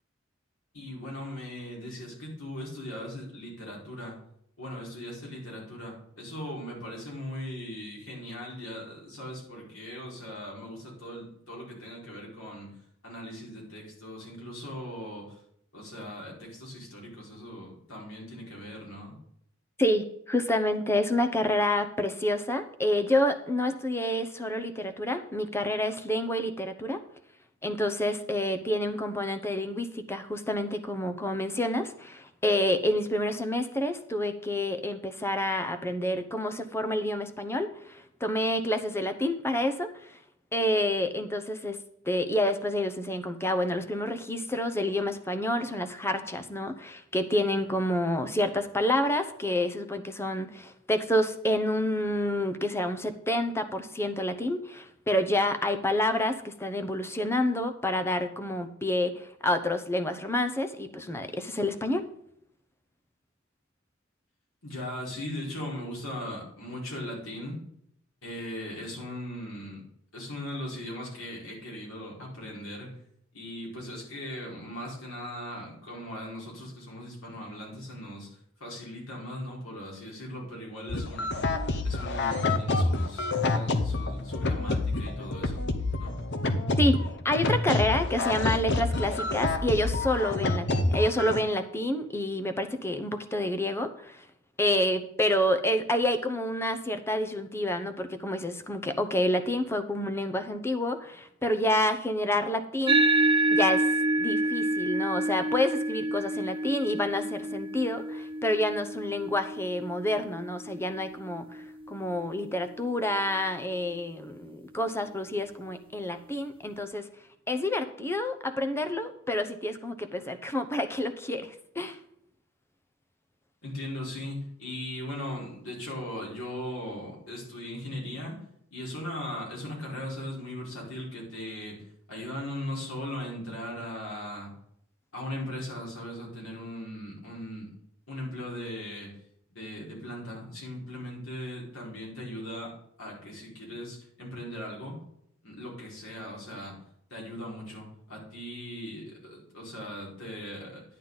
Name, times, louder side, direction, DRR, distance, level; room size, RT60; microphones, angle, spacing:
voice 1, 0.7-4.1 4.6-12.7 13.0-15.4 15.7-19.2 64.6-67.6 68.2-69.8 70.1-72.9 73.3-78.3 78.6-81.4 81.8-85.6 86.0-86.2 123.6-128.3 128.7-131.8 132.1-134.5 135.1-137.7 138.1-139.1 139.5-142.7 143.0-144.9 145.4-146.7 147.1-150.8, left 1 dB, 85° left, -3 dB, 4.6 m, -39 dB
voice 2, 19.8-27.0 27.6-40.2 40.5-62.1 86.8-87.0 87.2-94.3 94.6-103.0 103.5-117.1 117.5-122.0, left 1 dB, 10° left, 8 dB, 0.8 m, -28 dB
sound 1, 80.9-91.4, left 2 dB, 60° left, 1.0 m, -28 dB
sound 2, 102.9-111.6, right 2 dB, 25° right, 0.8 m, -28 dB
11.0 x 9.3 x 4.0 m, 0.71 s
head